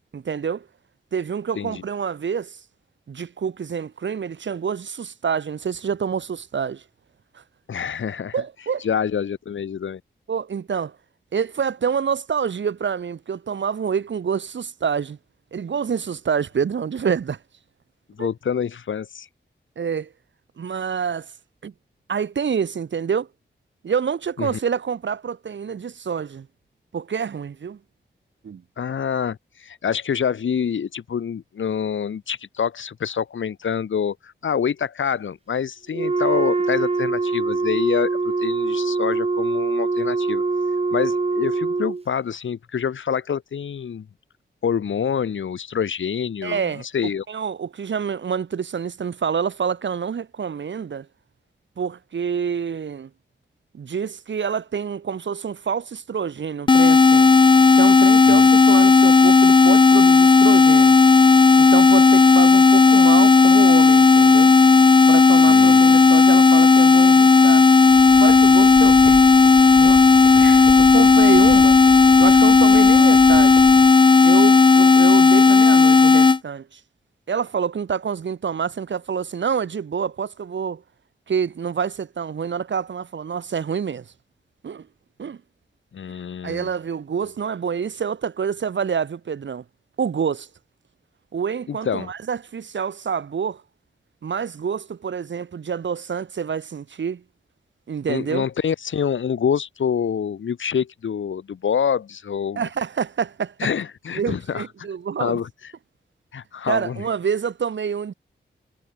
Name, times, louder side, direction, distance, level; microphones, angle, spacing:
voice 1, 0.1-0.7 1.1-2.6 3.1-6.8 7.3-7.4 8.3-8.9 10.3-11.0 11.3-15.2 15.5-17.4 18.2-18.3 19.8-20.1 20.6-21.3 21.6-21.7 22.1-23.3 23.8-26.5 26.9-27.8 28.4-28.6 46.4-46.9 47.3-51.1 51.8-53.1 53.7-57.3 57.7-61.0 61.6-64.5 65.1-67.7 68.2-69.2 69.7-70.0 70.8-71.8 72.2-73.7 74.2-76.8 77.3-80.8 81.3-84.0 84.6-84.9 85.2-85.4 86.1-86.2 86.4-89.6 90.0-90.5 91.3-93.6 94.2-97.2 97.9-98.5 102.6-103.5 104.1-105.4 106.6-108.1, right 7 dB, 70° right, 1.3 m, -27 dB
voice 2, 7.7-8.4 8.8-10.0 18.2-19.3 24.4-24.6 28.8-40.4 40.9-44.1 44.6-46.6 46.9-47.3 58.3-58.5 65.5-66.0 70.3-70.9 85.9-86.7 91.7-92.1 98.1-102.6 103.6-104.6 105.2-105.7 106.3-107.0, left 7 dB, 90° left, 1.6 m, -26 dB
Wind instrument woodwind instrument, 35.9-42.0, right 4 dB, 30° right, 0.9 m, -23 dB
sound 1, 56.7-76.4, left 4 dB, 25° left, 0.5 m, -13 dB
Run, 67.9-73.9, left 4 dB, 50° left, 5.9 m, -37 dB
wide cardioid pair, 100°, 20 cm